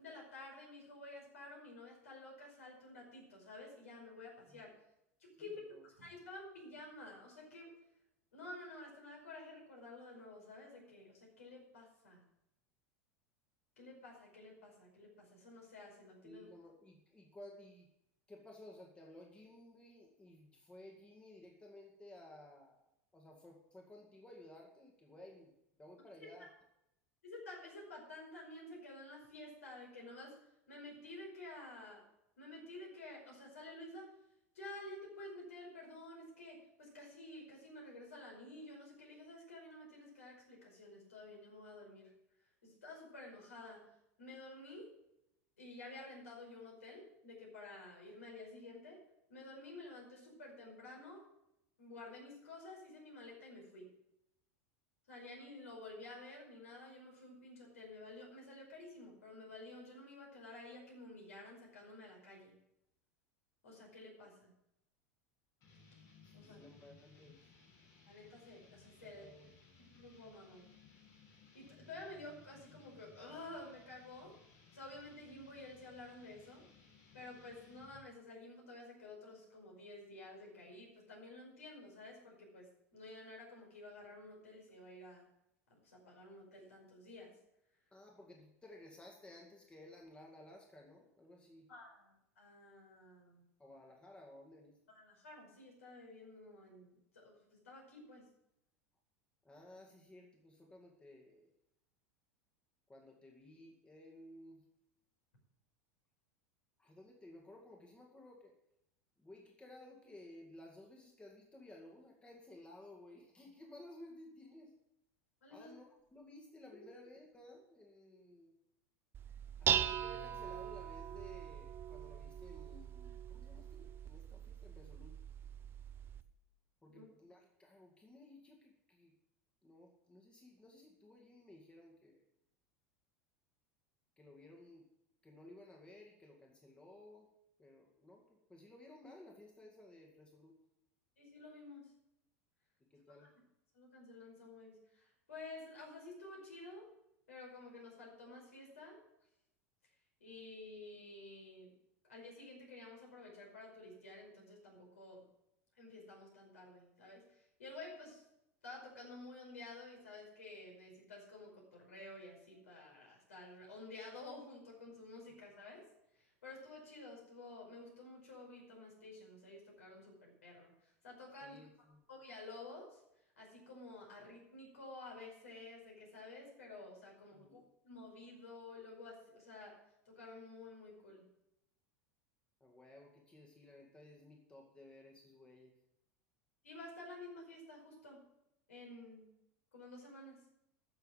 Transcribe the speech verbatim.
de la tarde y me dijo, güey, Asparo, mi novia está loca, salte un ratito, ¿sabes? Y ya me voy a pasear. Yo, ¿qué? O sea, yo estaba en pijama, o sea que... No, no, no, hasta me da coraje recordarlo de nuevo, ¿sabes? De que, o sea, ¿qué le pasa? ¿Qué le pasa? ¿Qué le pasa? ¿Qué le pasa? Eso no se hace, no tiene... ¿Y, y, y, cuál, y qué pasó? O sea, ¿te habló Jimmy y fue Jimmy directamente a... O sea, ¿fue, fue contigo a ayudarte? Que, güey, ya voy para allá. Ese, ese patán también se quedó en la fiesta, de que nomás me metí de que a... Me metí de que, o sea, sale Luisa, ya, ya te puedes meter, perdón, es que pues casi, casi me regresa el anillo, no sé qué. Le dije, ¿sabes qué? A mí no me tienes que dar explicaciones, todavía no me voy a dormir. Estaba súper enojada. Me dormí y ya había rentado yo un hotel, de que para irme al día siguiente. Me dormí, me levanté súper temprano, guardé mis cosas, hice mi maleta y me fui. O sea, ya ni lo volví a ver, ni nada, yo me fui a un pinche hotel, me valió, me salió carísimo, pero me valió, yo no me iba a quedar ahí a que me humillaran sacándome a la calle. O sea, ¿qué le pasa? O sea, la neta se, se, se, no puedo, mamá. Y todavía me dio así como que, ¡oh! Me cagó. O sea, obviamente Jimbo y él sí hablaron de eso, pero pues no mames, o sea, Jimbo todavía se quedó otros como diez días de caer, pues también lo entiendo, ¿sabes? Porque pues no, ya no era como que iba a agarrar un hotel y se iba a ir a, a, pues, a pagar un hotel tantos días. Ah, porque tú te regresaste antes que él a Alaska, ¿no? Algo así. Ah, ah. ¿A Guadalajara o a dónde veniste? Guadalajara, sí, estaba viviendo en... Estaba aquí, pues. Ah, sí, cierto, pues fue cuando te... Cuando te vi en... ¿A dónde te vi? Me acuerdo, como que sí me acuerdo que... Güey, qué cagado que las dos veces que has visto Villalobos ha cancelado, güey. ¿Qué, qué mala suerte tienes? Vale. Ah, ¿no? ¿Lo viste la primera vez, ¿verdad? En... Ah, cancelado la vez de... Cuando lo viste en... ¿Cómo se llama este? En esta fiesta en Pesolú. Porque, ay, cago, ¿quién me ha dicho que... que... No, no sé si, no sé si tú o Jimmy me dijeron que... que lo vieron, que no lo iban a ver y que lo canceló, pero no, pues sí lo vieron, ¿verdad? La fiesta esa de Resolute. Sí, sí lo vimos. ¿Y qué tal? Solo canceló en Some Ways. Pues, o sea, sí estuvo chido, pero como que nos faltó más fiesta. Y al día siguiente queríamos aprovechar para turistear, entonces tampoco enfiestamos tan tarde, ¿sabes? Y el güey, pues, estaba tocando muy ondeado y sabes que necesitas como cotorreo y así para estar ondeado junto con su música, ¿sabes? Pero estuvo chido, estuvo, me gustó mucho Beatama Station, o sea, ellos tocaron súper perro. O sea, tocan sí. Villalobos, así como arrítmico a veces, de que sabes, pero, o sea, como movido, luego así, o sea, tocaron muy, muy cool. A huevo, qué chido, sí, la verdad es mi top de ver esos güeyes. Y va a estar la misma fiesta, justo. En como en dos semanas.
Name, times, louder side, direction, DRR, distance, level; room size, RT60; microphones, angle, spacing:
voice 1, 0.0-4.7 5.2-5.6 6.0-7.7 8.3-12.2 13.8-16.5 27.2-30.4 30.7-32.1 32.4-34.1 34.5-42.1 42.6-43.9 44.2-44.9 45.6-49.0 49.3-51.2 51.8-53.9 55.1-62.5 63.6-64.5 66.3-66.6 68.1-69.2 69.8-70.7 71.5-74.4 74.7-76.6 77.1-85.2 85.8-87.3 91.7-93.4 94.9-98.2 115.4-115.7 126.9-127.0 141.2-141.9 143.2-143.3 143.7-146.9 147.3-149.0 150.2-151.7 152.0-155.2 155.8-158.2 158.6-165.9 166.2-171.6 172.1-173.0 173.4-179.8 180.1-181.2 186.6-188.2 188.7-189.3 189.7-190.4, left 2 dB, 70° left, -1 dB, 5.3 m, -52 dB
voice 2, 5.4-5.9 16.2-17.9 18.3-22.8 23.1-25.5 25.8-26.5 66.2-67.5 69.0-69.5 87.9-91.7 93.6-94.8 99.4-101.5 102.9-104.6 106.8-108.6 109.2-114.7 115.5-118.5 119.6-125.2 126.8-129.2 129.6-132.2 134.2-134.8 135.2-137.3 137.6-140.5 142.8-143.3 171.4-172.1 177.3-177.6 182.6-185.7, left 1 dB, 15° left, 1 dB, 2.1 m, -57 dB
sound 1, 65.6-78.1, left 4 dB, 40° left, 6.5 m, -63 dB
Dishes pots and pans, 119.1-126.2, right 9 dB, 30° right, 0.7 m, -40 dB
14.0 x 6.8 x 7.6 m, 0.81 s
figure-of-eight pair, 80°, 8 cm